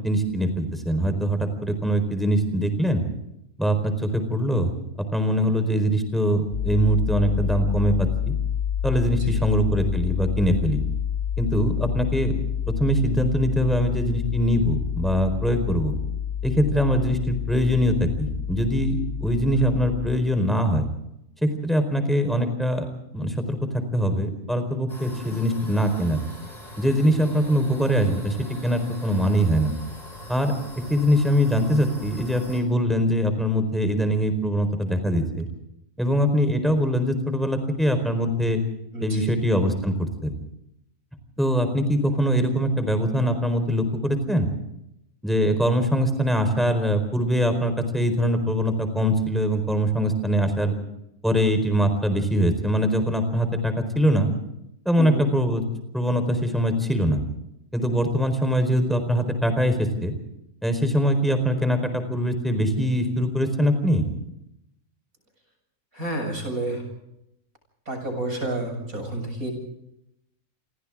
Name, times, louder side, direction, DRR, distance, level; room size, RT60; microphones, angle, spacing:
voice 1, 0.0-3.0 3.6-4.7 5.0-8.3 8.8-10.8 11.4-12.3 12.7-16.0 16.4-20.9 21.4-22.8 23.1-26.2 26.8-29.7 30.3-30.5 30.9-35.5 36.0-38.6 39.0-40.3 41.4-44.5 45.2-50.8 51.2-54.3 54.8-55.6 55.9-57.2 57.7-60.1 60.6-64.0, equal, ahead, 8 dB, 4.4 m, -23 dB
sound 1, 6.5-20.2, left 9 dB, 60° left, 3.6 m, -28 dB
voice 2, 9.0-9.5 19.5-19.8 38.9-39.4 55.0-55.3 65.9-66.9 67.9-69.5, right 2 dB, 65° right, 5 dB, 7.6 m, -30 dB
sound 2, 24.9-32.6, left 1 dB, 25° left, 7.1 m, -41 dB
29.0 x 24.0 x 3.7 m, 0.81 s
omnidirectional pair, 1.6 m